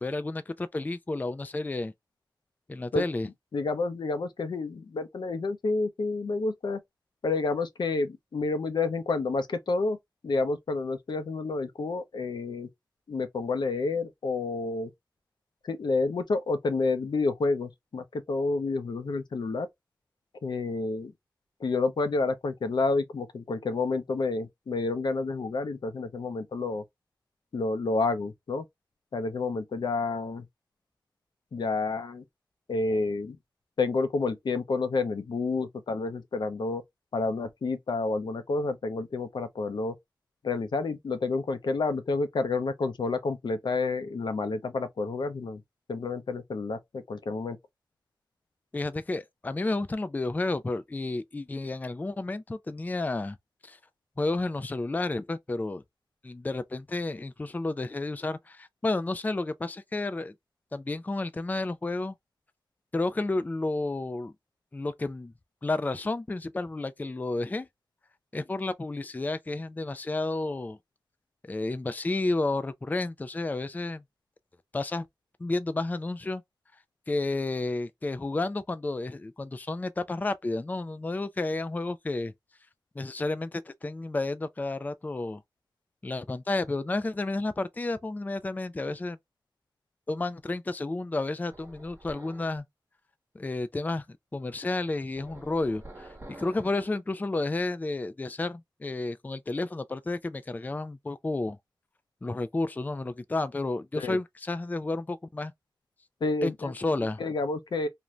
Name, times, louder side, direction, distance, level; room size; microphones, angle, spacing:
voice 1, 0.0-1.9 2.7-3.3 48.7-53.4 53.6-53.8 54.2-55.8 56.2-60.3 60.7-62.2 62.9-64.3 64.7-65.3 65.6-67.7 68.3-70.8 71.4-74.0 74.7-75.1 75.4-76.4 77.1-82.3 83.0-85.4 86.0-89.2 90.1-92.6 93.4-94.0 94.3-101.6 102.2-105.5 106.4-107.2, left 2 dB, 25° left, 0.3 m, -31 dB
voice 2, 3.5-6.8 7.2-10.0 10.2-12.7 13.1-14.9 15.6-19.7 20.4-21.1 21.6-26.8 27.5-28.6 29.1-30.4 31.5-32.2 32.7-33.4 33.8-36.8 37.1-39.9 40.4-45.6 45.9-47.6 104.0-104.2 106.2-106.7 107.2-107.9, left 3 dB, 85° left, 0.5 m, -29 dB
sound 1, 91.5-92.6 95.2-96.9, right 1 dB, 35° right, 1.0 m, -48 dB
2.5 x 2.1 x 3.0 m
wide cardioid pair, 60°, 7 cm